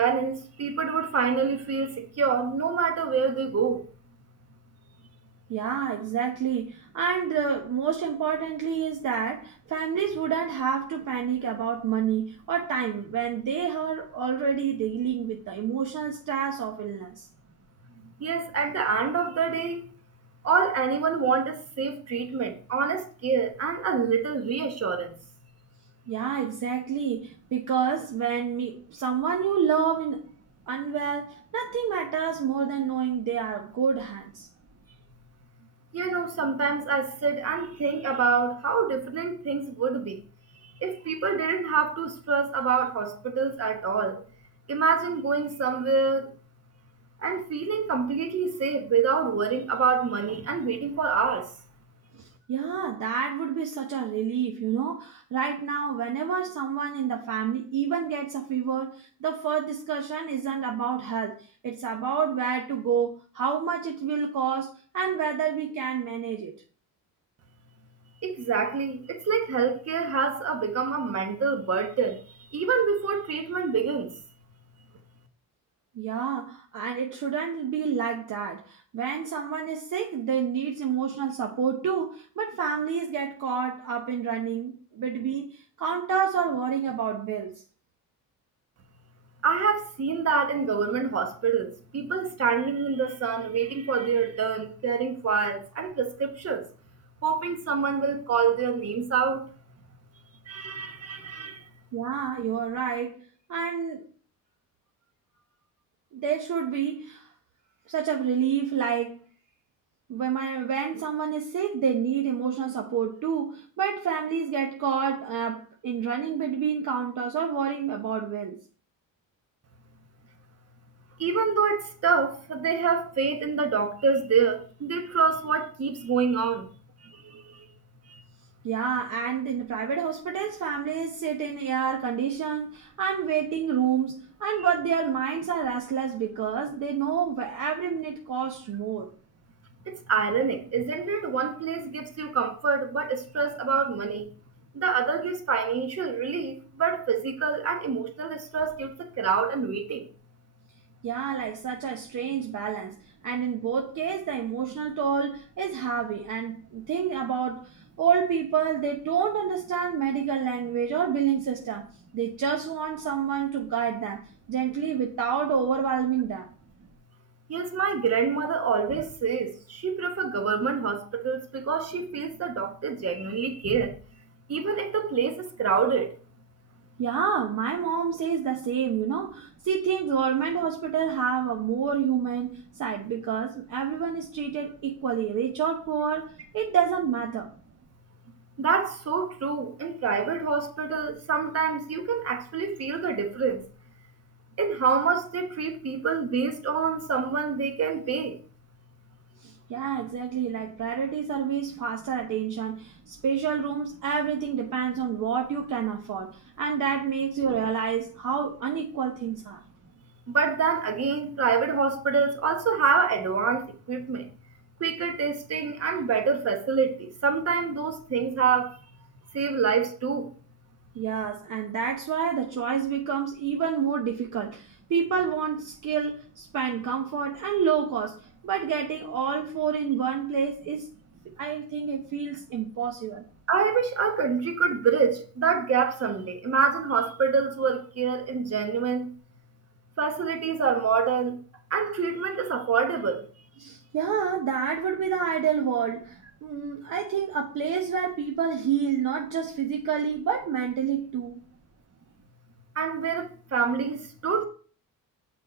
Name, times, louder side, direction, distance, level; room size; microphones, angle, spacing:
voice 1, 0.0-3.8 18.2-19.8 20.4-25.1 35.9-40.2 40.8-44.2 44.7-46.3 47.2-51.5 68.2-72.2 72.5-74.1 89.4-96.6 97.2-99.4 100.5-101.6 121.2-126.7 127.2-127.3 139.9-144.3 144.7-148.9 149.2-150.0 167.5-173.9 174.5-176.1 188.6-193.6 194.6-198.3 210.3-214.3 214.8-218.7 219.3-220.3 233.5-239.1 240.0-241.4 241.7-243.2 252.8-254.4, right 6 dB, 45° right, 1.3 m, -26 dB
voice 2, 5.5-17.3 26.1-30.2 30.7-34.5 52.5-66.5 76.0-87.5 101.9-103.2 103.5-104.0 106.1-107.3 107.9-109.2 110.1-118.6 128.6-139.1 151.0-153.0 153.2-166.5 177.0-187.5 199.4-209.6 220.9-230.9 231.4-233.2 243.6-251.4, right 8 dB, 60° right, 0.9 m, -28 dB
6.2 x 4.2 x 4.3 m
cardioid pair, 85°, 36 cm